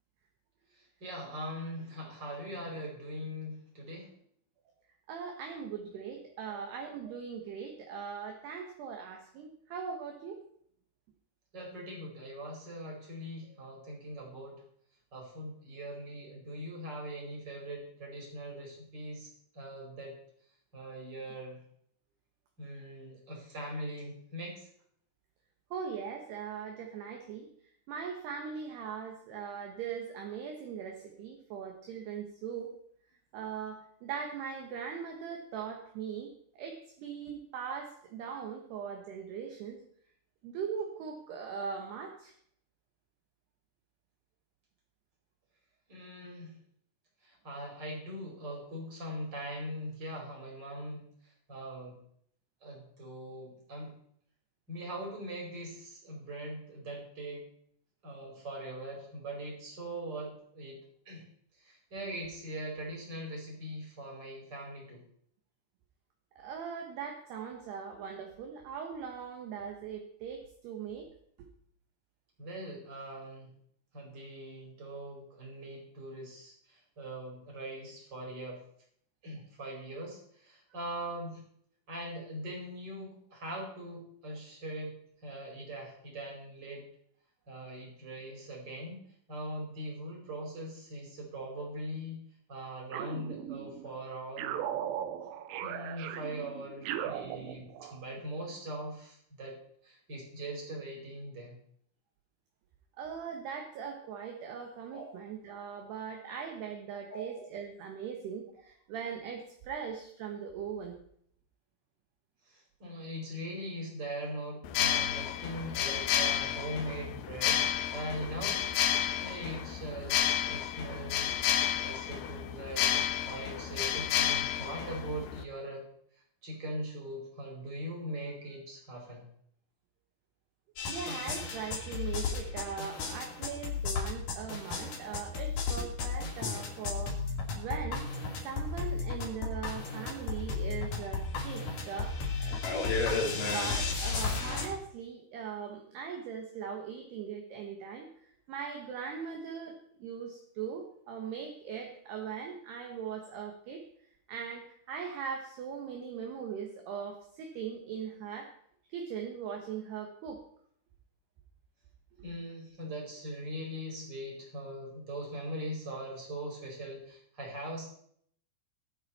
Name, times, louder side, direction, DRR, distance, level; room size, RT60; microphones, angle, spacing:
voice 1, 0.7-4.1 6.5-6.6 7.0-7.1 11.5-14.5 15.1-20.1 20.7-21.6 22.6-24.7 45.9-46.6 47.2-52.0 52.6-53.9 54.7-57.4 58.0-60.8 61.0-61.2 61.5-65.0 72.4-73.5 73.9-78.6 79.2-81.4 81.9-84.9 85.2-86.8 87.5-89.0 89.3-92.2 92.5-94.5 95.6-99.6 99.8-101.6 104.9-105.1 107.1-107.2 112.4-118.7 119.2-125.8 126.4-129.2 162.2-167.8, right 1 dB, 20° right, -1 dB, 5.0 m, -41 dB
voice 2, 5.1-10.4 13.6-13.9 25.7-27.5 27.9-32.7 33.3-39.8 40.4-42.3 66.4-71.1 71.4-71.5 103.0-111.0 130.9-137.1 137.6-138.1 138.4-142.9 143.5-153.8 154.3-158.5 158.9-160.4, right 7 dB, 65° right, 3 dB, 3.1 m, -40 dB
sound 1, 92.9-93.9 94.4-98.0, right 10 dB, 85° right, 3.5 m, -38 dB
sound 2, 114.6-125.4, left 10 dB, 75° left, 2.4 m, -31 dB
sound 3, 130.8-144.7, left 4 dB, 50° left, 3.5 m, -34 dB
22.0 x 9.0 x 4.3 m, 0.65 s
omnidirectional pair, 5.7 m